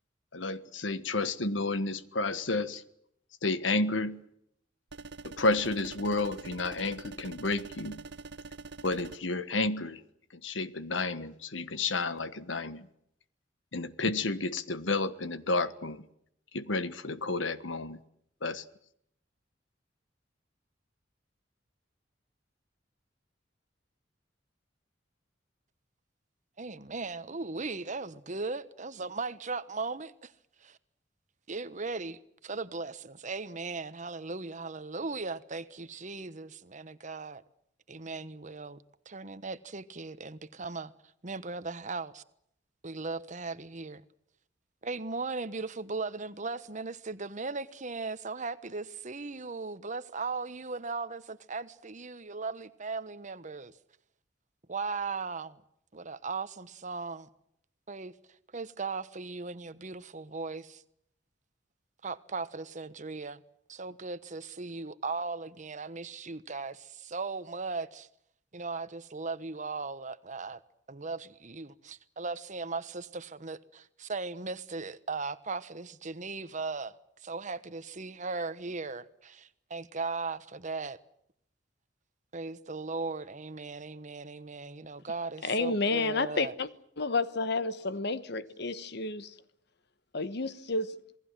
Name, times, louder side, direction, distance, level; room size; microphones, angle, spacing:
voice 1, 0.3-2.8 3.4-4.2 5.4-8.0 8.8-10.0 10.3-12.9 13.7-16.0 16.5-18.0 18.4-18.6, left 3 dB, 85° left, 1.4 m, -31 dB
sound 1, 4.9-9.2, right 4 dB, 65° right, 1.0 m, -45 dB
voice 2, 26.6-30.3 30.6-30.8 31.5-37.4 37.9-40.9 41.2-42.2 42.8-44.0 44.8-53.7 54.7-55.6 55.9-57.3 57.9-60.8 62.0-63.4 63.7-68.1 68.5-70.6 70.9-81.0 82.3-86.5, right 4 dB, 40° right, 1.2 m, -38 dB
voice 3, 85.4-86.7 87.0-89.3 90.1-91.0, left 3 dB, 65° left, 1.2 m, -30 dB
27.5 x 19.5 x 7.5 m
head